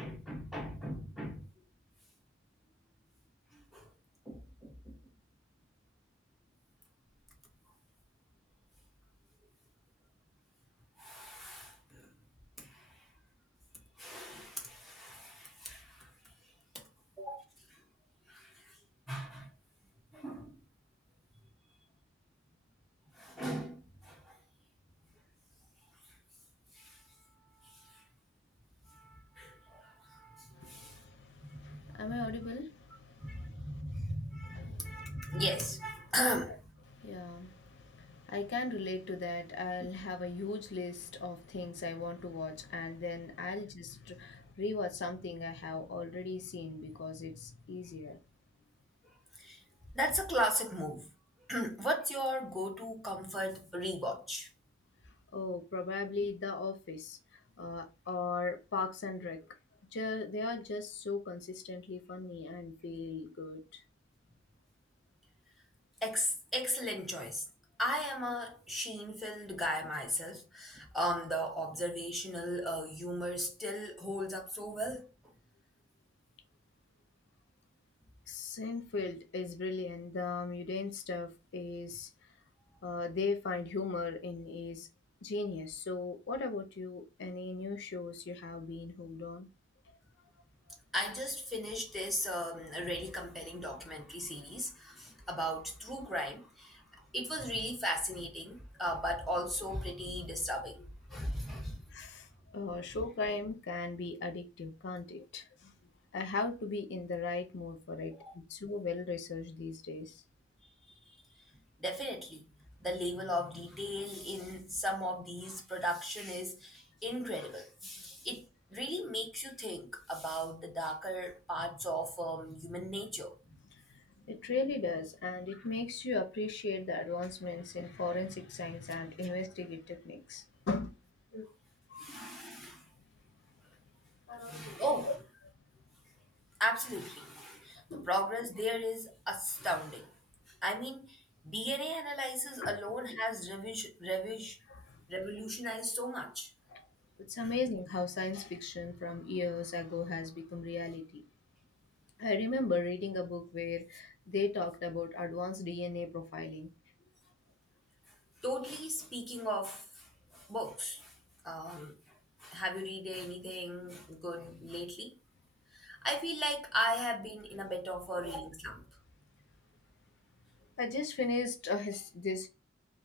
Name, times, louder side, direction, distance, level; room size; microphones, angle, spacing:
voice 1, 0.0-1.5 3.5-3.9 4.3-5.0 11.0-12.1 12.6-12.9 14.0-16.1 16.7-16.8 17.2-17.4 17.7-17.8 18.3-18.8 19.1-19.5 20.1-20.6 23.1-24.4 26.8-27.0 27.6-28.0 28.9-31.0 31.5-32.2 33.2-36.7 49.4-49.6 49.9-51.1 51.5-54.5 66.0-67.5 67.8-75.3 90.9-100.8 101.1-101.8 108.0-108.3 111.8-112.4 112.8-123.6 132.0-132.8 134.4-135.2 136.6-137.8 138.1-140.1 140.5-144.6 145.1-146.5 147.4-147.6 158.4-161.1 161.4-162.0 162.4-165.1 165.7-168.9, equal, ahead, 0.7 m, -37 dB
voice 2, 30.5-33.6 34.5-35.3 36.9-48.2 55.3-57.2 57.6-59.5 59.9-63.8 78.3-82.1 82.8-84.9 85.2-89.5 101.9-105.7 106.1-110.2 123.9-130.9 131.3-131.5 131.9-132.3 134.3-135.1 137.9-138.1 142.6-142.7 144.7-145.0 146.7-146.8 147.3-151.2 152.2-156.7 170.8-172.5, left 3 dB, 65° left, 0.5 m, -38 dB
3.0 x 2.4 x 2.5 m
head